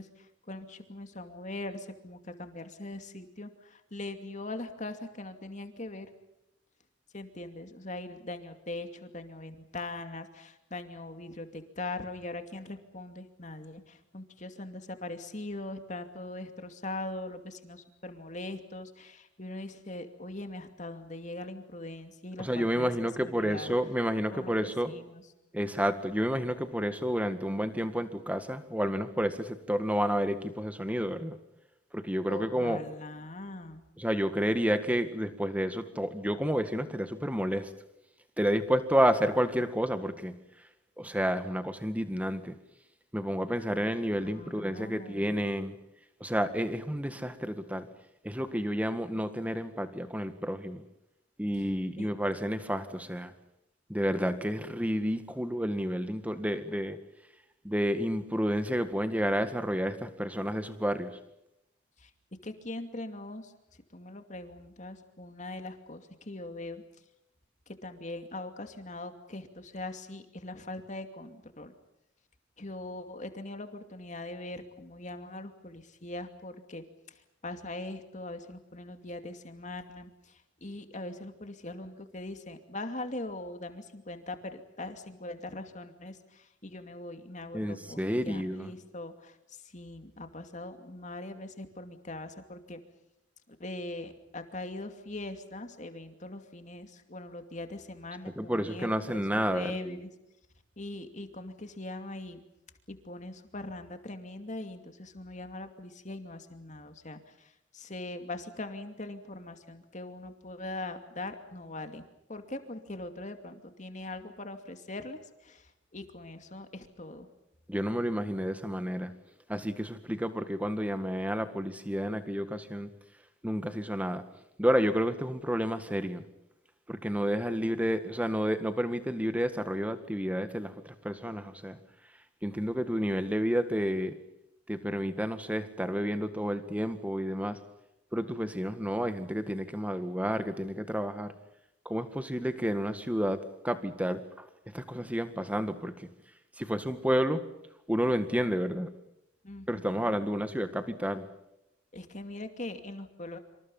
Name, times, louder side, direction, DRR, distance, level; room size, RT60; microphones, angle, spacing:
voice 1, 0.0-6.1 7.1-23.8 24.3-25.2 32.3-33.8 44.2-45.4 52.0-52.1 62.0-62.1 62.4-66.8 67.7-71.7 72.6-92.8 93.5-100.1 100.8-102.4 102.9-112.0 112.3-117.3 149.4-150.2 151.9-153.4, left 2 dB, 40° left, 7 dB, 2.5 m, -41 dB
voice 2, 22.4-24.9 25.5-31.4 31.9-32.8 34.0-37.7 38.4-40.3 41.0-42.5 43.1-45.8 46.2-47.9 48.2-50.8 51.4-53.3 53.9-57.0 57.6-61.2 87.5-88.7 98.4-100.0 117.7-119.1 119.5-122.9 123.4-124.2 124.6-126.2 126.9-131.8 132.4-134.2 134.7-137.6 138.1-141.3 141.9-146.1 146.6-147.4 147.9-148.9 149.7-151.3, equal, 10° right, 9 dB, 1.8 m, -30 dB
27.0 x 26.5 x 5.6 m, 0.87 s
head